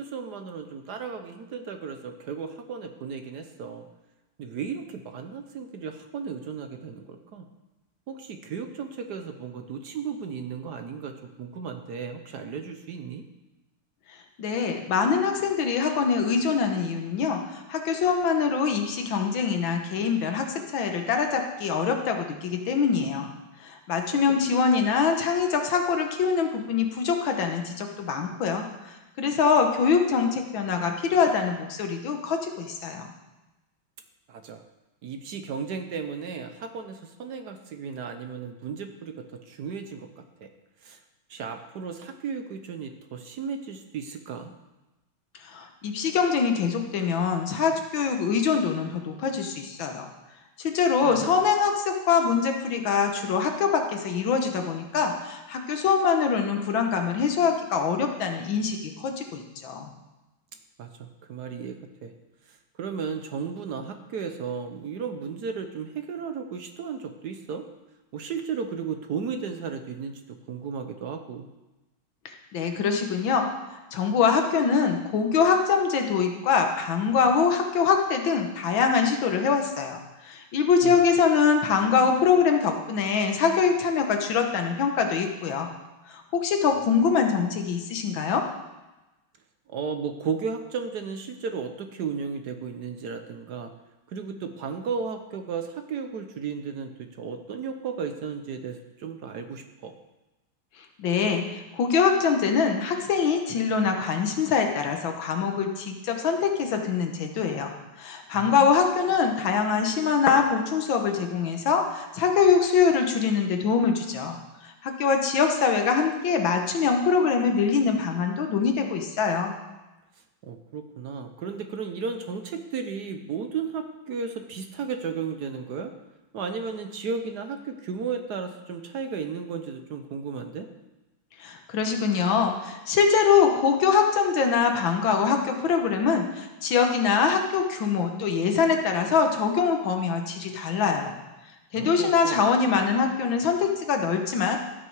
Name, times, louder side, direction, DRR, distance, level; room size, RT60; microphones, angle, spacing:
voice 1, 0.0-3.8 4.4-7.5 8.1-13.2 24.1-24.4 34.3-34.6 35.0-40.5 40.8-41.0 41.3-44.5 51.0-51.2 60.8-62.1 62.8-67.7 68.1-71.5 80.8-81.0 89.7-93.7 94.1-99.9 108.3-108.7 120.4-125.9 126.3-130.7 141.7-142.5, right 6 dB, 65° right, 7 dB, 1.2 m, -34 dB
voice 2, 14.4-20.5 20.7-23.3 23.6-33.0 45.5-50.1 50.6-59.9 72.5-73.5 73.9-80.0 80.3-85.7 86.1-88.4 101.0-107.7 108.0-114.4 114.8-119.5 131.4-141.1 141.7-144.6, left 6 dB, 75° left, 4 dB, 1.8 m, -24 dB
15.0 x 6.4 x 4.7 m, 1.1 s
omnidirectional pair, 2.2 m